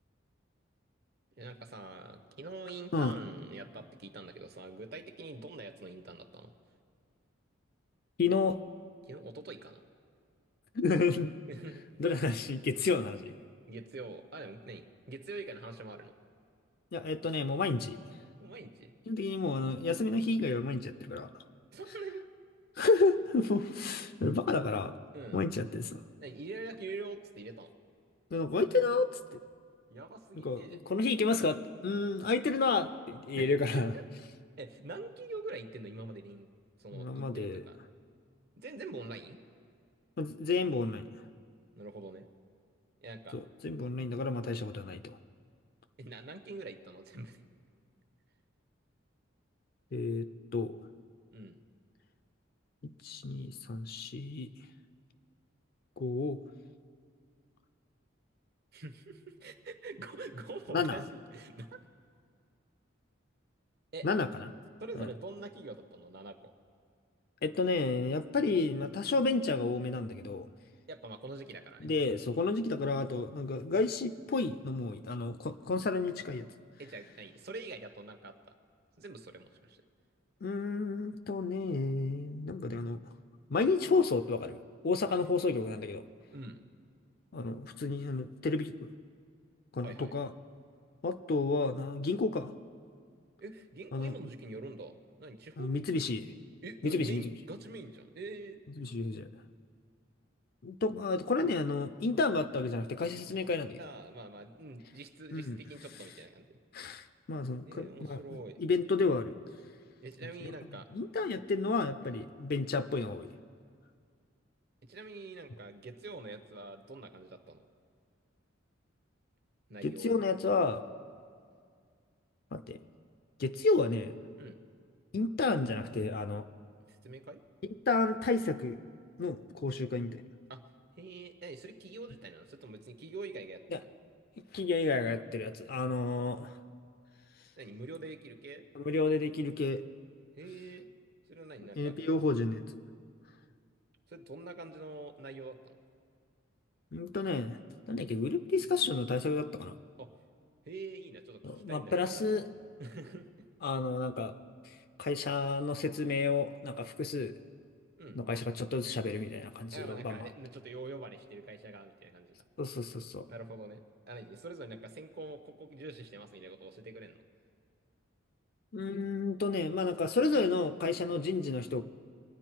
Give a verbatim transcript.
え、なんかさ、昨日インタうん。ーンやったって聞いたんだけどさ、具体的にどんなやつのインターンだったの？昨日、昨日、一昨日かな？どれの話月曜の話い月曜、あ、でもね、月曜以外の話もあるの？や、えっとね、もう毎日。毎日？基本的にもう、あの、休みの日以外は毎日やってるから。そんなに？もう俺バカだから、うん。毎日やってるさ。ね、入れるだけ入れろっつって入れたの？で、なんか空いてるなーっつって。やばすなんか、ぎて。この日行けますかうーん、空いてるなーって言えるから。え、何企業ぐらい行ってんの今までに、その、今インまで、ターンというか。全、全部オンライン？全部オンライン。なるほどね。いや、なんか、そう、全部オンラインだから、まあ大したことはないと。え、な、何件ぐらい行ったの全部で？えーっと、うん。いち、に、さん、し、ご、ご、ごおかしい。なな、え、ななかな。それぞれどんうん。な企業だったの？ なな 個。えっとね、やっぱり、まあ多少ベンチャーが多めなんだけど、やっぱまあこの時期だからね。で、そこの時期だから、あと、なんか外資っぽいのも、あの、コ、コンサルに近いやつ。え、じゃあ何それ以外だと何かあった？全部それもしかして。うーんとね、なんかね、あの、毎日放送ってわかる？大阪の放送局なんだけど、うん。あの、普通に、あの、テレビ局かなはいはい。とか、あとは、な銀行か。え、銀あの、行今の時期によるんだ。何地方？あの三菱、え、三菱、三もうメイン、ガ菱。チメインじゃん。え三菱 ユーエフジェー と、あ、これね、あの、インターンがあったわけじゃなくて、会社説明会なんだー、けど。ああ、まあまあ、うん、実質、実質的うん。にちょっとみたいな感じ。まあ、その、か、えー、面まあ、白い。イベントではある。え、ちなみになんか、インターンやってるのは、やっぱり、ベンチャーっぽいのが多い。えちなみになんか月曜のやつはどんな感じだったの？内容。月曜のやつは、待って、月曜はね、うん。インターンじゃなくて、あの、説明会？インターン対策の講習会みたいな。いあ、へえ、何それ企業自体なの？それとも別に企業以外がやってや、んの？企業以外がやってるやつ。あの何無料でできる系？ー無料でできる系、へえ、それは何なんか、エヌピーオー 法人のやつ。それどんな感じの内容だったうんとね、なんだっけ、グループディスカッションの対策だったかな。の？あ、へえ、いいな、ちょっと聞きたまあ、プラいんだけど。ス、あの、なんか、会社の説明を、なんか複数うん。の会社がちょっとずつ喋るみたいな感じあ、まあ、なんか、え、のバンバンあって。ちょっとよう呼ばれしてる会社が、みたいな感じか。そうそうそうそう。なるほどね。あ、何それぞれなんか先行をここ重視してますみたいなことを教えてくれんの？うーんとね、まあなんかそれぞれの会社の人事の人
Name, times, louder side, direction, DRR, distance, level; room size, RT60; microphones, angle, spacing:
voice 1, 1.4-6.5 9.0-9.8 11.5-11.8 13.7-16.1 18.4-18.9 21.7-22.2 25.1-25.4 26.2-27.7 29.9-30.8 33.3-33.5 33.7-34.0 34.6-36.5 36.8-37.8 38.6-39.4 41.8-42.3 43.0-43.4 46.0-47.4 51.3-51.6 58.7-61.8 63.9-64.1 64.8-66.5 70.9-71.9 76.8-78.5 79.0-79.8 85.1-85.3 86.3-86.6 89.8-90.1 93.4-94.9 95.2-96.0 96.6-98.6 103.8-106.5 107.7-108.6 110.0-110.9 112.0-112.1 114.9-117.6 119.7-120.1 124.4-124.6 126.9-127.4 130.5-130.6 131.0-133.9 137.6-138.6 140.4-140.9 141.3-141.9 144.1-145.8 150.0-150.1 150.7-152.5 152.8-153.3 158.0-158.2 159.7-162.3 163.3-167.2, right 3 dB, 50° right, 9 dB, 0.8 m, -45 dB
voice 2, 8.2-8.6 10.7-11.3 12.0-13.3 16.9-18.0 19.1-21.3 22.8-24.9 25.3-26.0 28.3-29.4 30.3-33.9 36.9-37.6 40.2-41.1 43.3-45.2 49.9-50.8 52.8-54.5 56.0-56.4 60.7-61.0 64.0-64.5 65.0-65.1 67.4-70.5 71.8-76.5 80.4-83.0 83.5-84.6 84.8-86.0 87.3-88.9 89.7-90.3 91.0-92.5 93.9-94.1 95.6-96.2 96.8-97.3 98.8-99.3 100.6-103.8 105.3-105.6 106.7-109.4 110.4-110.5 110.9-113.3 119.8-120.8 122.5-122.8 123.4-124.1 125.1-126.5 127.9-128.8 129.2-130.2 133.7-133.8 134.5-136.5 138.7-139.8 141.8-142.6 146.9-147.6 147.9-149.7 151.4-152.4 153.6-154.3 155.0-157.3 158.1-160.2 162.6-163.3 168.7-171.8, left 3 dB, 50° left, 11 dB, 0.4 m, -31 dB
23.0 x 9.7 x 4.6 m, 2.2 s
head